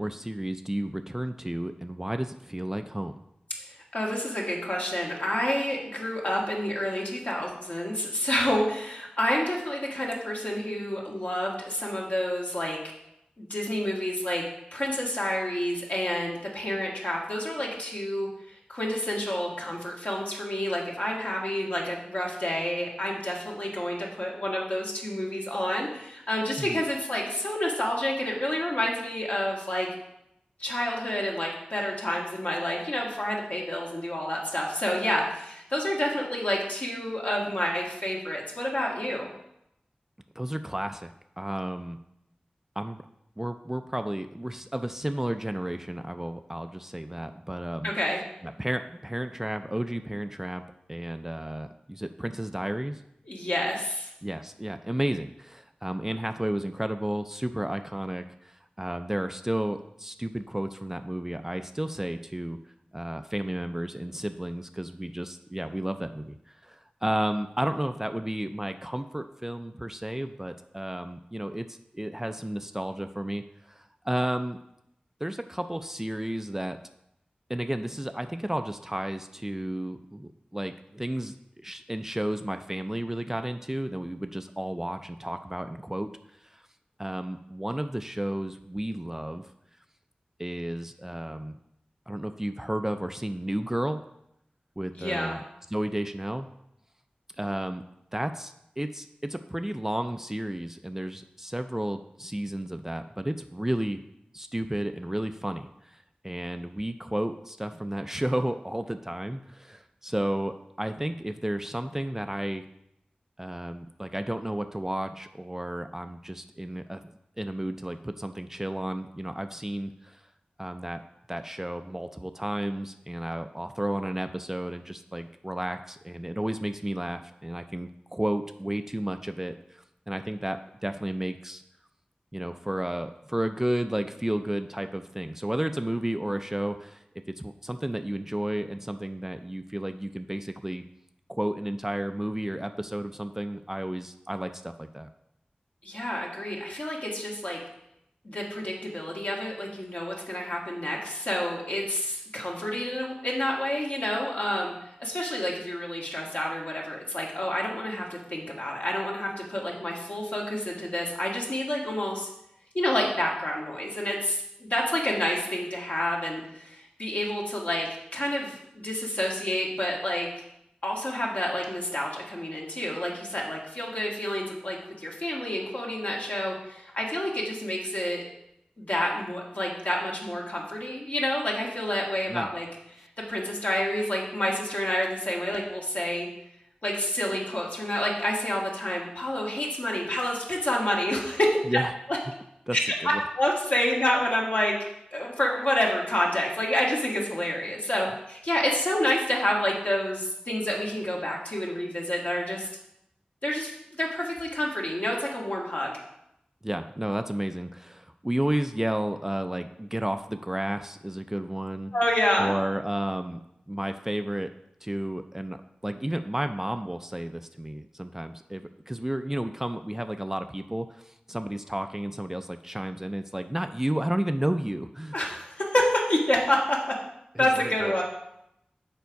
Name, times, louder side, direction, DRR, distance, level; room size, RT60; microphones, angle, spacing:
voice 1, 0.0-3.2 26.6-26.8 40.4-42.0 42.8-43.0 43.4-47.9 48.4-50.6 50.9-53.0 54.2-62.6 62.9-74.6 75.2-76.8 77.5-86.1 86.4-86.6 87.0-89.4 90.4-91.6 92.1-94.0 94.8-95.4 95.7-96.5 97.4-97.8 98.1-104.0 104.3-112.6 113.4-120.2 120.6-121.0 121.3-131.6 132.3-140.8 141.3-145.1 182.3-182.5 191.7-191.9 192.7-192.8 193.0-193.2 206.6-211.9 212.4-213.4 213.7-214.5 214.8-215.6 215.8-225.2 227.4-228.0, right 1 dB, 15° right, 8 dB, 0.3 m, -32 dB
voice 2, 3.6-12.8 13.4-14.4 14.7-18.3 18.7-29.9 30.6-39.3 47.8-48.2 53.2-54.1 95.0-95.4 145.8-147.6 148.2-154.7 155.0-162.3 162.7-170.3 170.8-178.2 178.8-182.7 183.3-186.3 186.8-191.6 192.9-194.7 195.1-202.7 203.4-203.7 204.0-205.9 211.9-212.5 225.1-226.8 227.4-228.0, left 1 dB, 55° left, -2 dB, 1.7 m, -29 dB
7.0 x 5.1 x 4.6 m, 0.81 s
wide cardioid pair, 70°, 3 cm